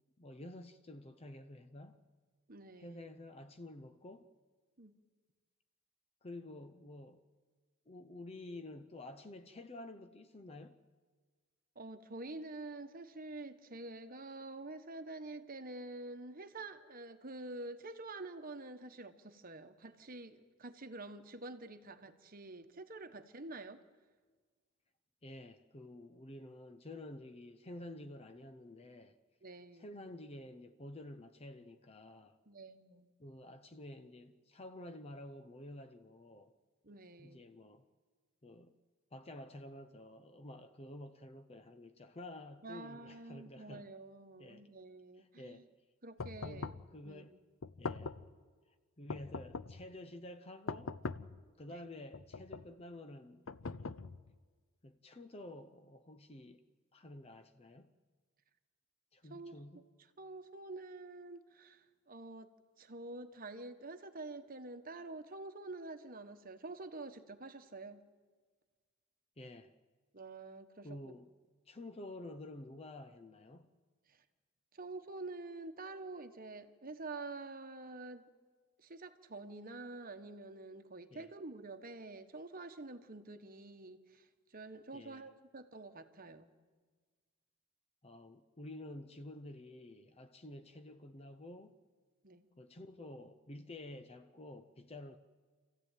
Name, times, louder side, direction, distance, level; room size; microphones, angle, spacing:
voice 1, 0.2-2.0 2.8-4.3 6.2-7.3 7.9-10.8 25.2-29.2 29.7-32.4 33.2-36.5 37.2-37.9 38.4-38.7 39.1-43.9 44.4-44.7 45.1-45.7 46.4-47.4 47.8-48.2 49.0-51.0 51.6-53.5 54.8-56.6 56.9-57.9 59.1-59.8 69.4-69.7 70.8-71.3 71.7-73.7 81.1-81.3 84.9-85.3 88.0-91.8 92.6-95.2, left 1 dB, 30° left, 0.7 m, -50 dB
voice 2, 2.5-3.1 4.8-4.9 11.7-23.8 29.4-29.9 32.5-33.1 36.8-37.5 42.6-45.6 46.0-46.7 47.0-47.4 51.7-51.9 59.3-59.8 60.2-62.5 62.8-68.0 70.1-71.0 74.1-74.2 74.7-78.2 78.8-86.5 92.2-92.5, right 2 dB, 40° right, 1.2 m, -48 dB
sound 1, 46.2-46.9 47.6-48.3 49.1-49.9 50.7-51.4 52.1-52.7 53.5-54.4, left 4 dB, 65° left, 0.6 m, -42 dB
27.5 x 15.0 x 9.1 m
head